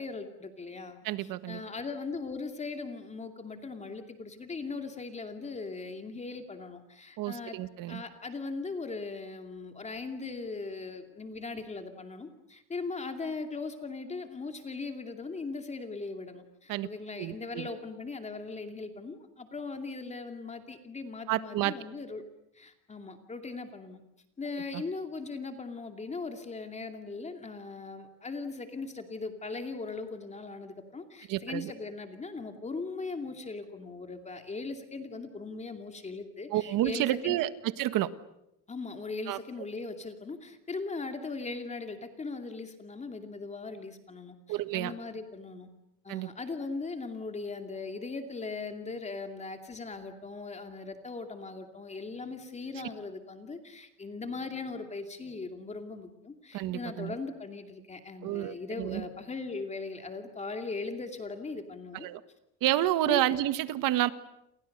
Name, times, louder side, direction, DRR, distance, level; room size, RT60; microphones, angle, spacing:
voice 1, 0.0-7.6 7.9-22.2 22.5-24.0 24.4-37.4 38.7-45.7 46.0-62.1 63.1-63.3, left 3 dB, 20° left, 5 dB, 2.5 m, -39 dB
voice 2, 1.0-1.6 7.2-8.0 16.7-16.9 17.2-17.7 21.3-21.7 24.7-24.8 31.3-31.7 36.5-37.5 37.8-38.1 39.3-39.4 44.5-44.9 46.1-46.3 56.5-57.2 58.2-59.0 62.0-62.2 62.6-64.1, right 14 dB, 65° right, 12 dB, 1.7 m, -29 dB
29.5 x 28.5 x 6.7 m, 0.83 s
cardioid pair, 145°, 35 cm